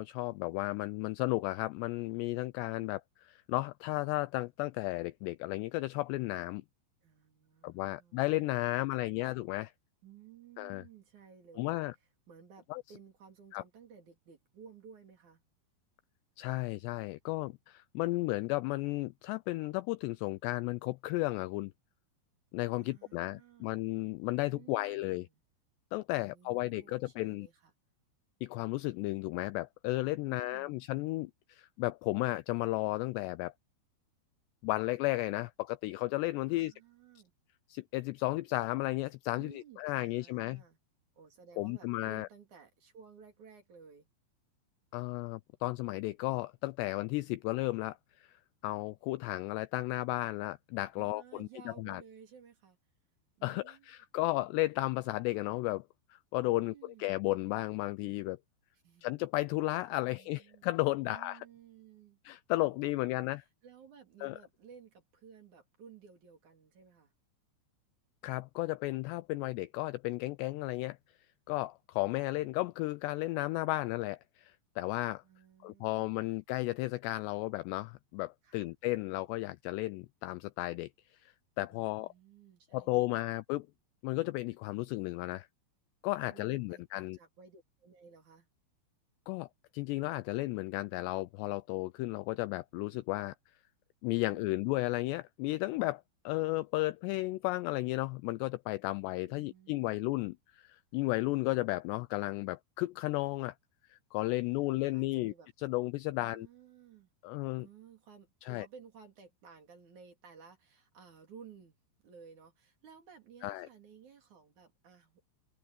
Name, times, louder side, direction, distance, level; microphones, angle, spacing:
voice 1, 0.0-6.6 7.6-9.7 10.6-10.8 11.6-11.9 12.7-12.8 13.5-13.6 16.4-21.7 22.5-25.3 25.9-27.5 28.4-33.5 34.6-36.7 37.7-40.6 41.6-42.3 44.9-48.4 48.6-51.5 51.8-52.0 53.4-55.8 56.1-58.4 59.0-61.4 62.3-63.4 64.2-64.4 68.2-71.0 71.5-75.2 75.6-82.1 82.7-83.7 84.0-85.5 86.0-87.2 89.3-89.5 89.7-93.3 94.0-103.5 103.9-105.3 105.6-106.5 107.2-107.7 108.4-108.7 113.4-113.7, left 20 dB, 90° left, 2.4 m, -34 dB
voice 2, 7.0-8.3 8.6-9.3 10.0-11.8 12.3-15.4 22.7-23.7 24.5-25.3 26.2-27.7 30.2-30.8 36.5-37.3 39.4-40.8 41.2-44.1 51.0-52.8 53.4-53.9 56.6-57.2 58.8-59.1 60.0-60.7 61.0-62.2 62.6-63.3 63.6-67.1 75.2-76.3 78.4-78.7 81.7-83.2 86.2-88.5 94.3-94.7 99.3-100.1 104.2-105.5 106.2-107.1 107.6-111.8 112.0-115.2, right 7 dB, 45° right, 3.5 m, -56 dB
omnidirectional pair, 5.5 m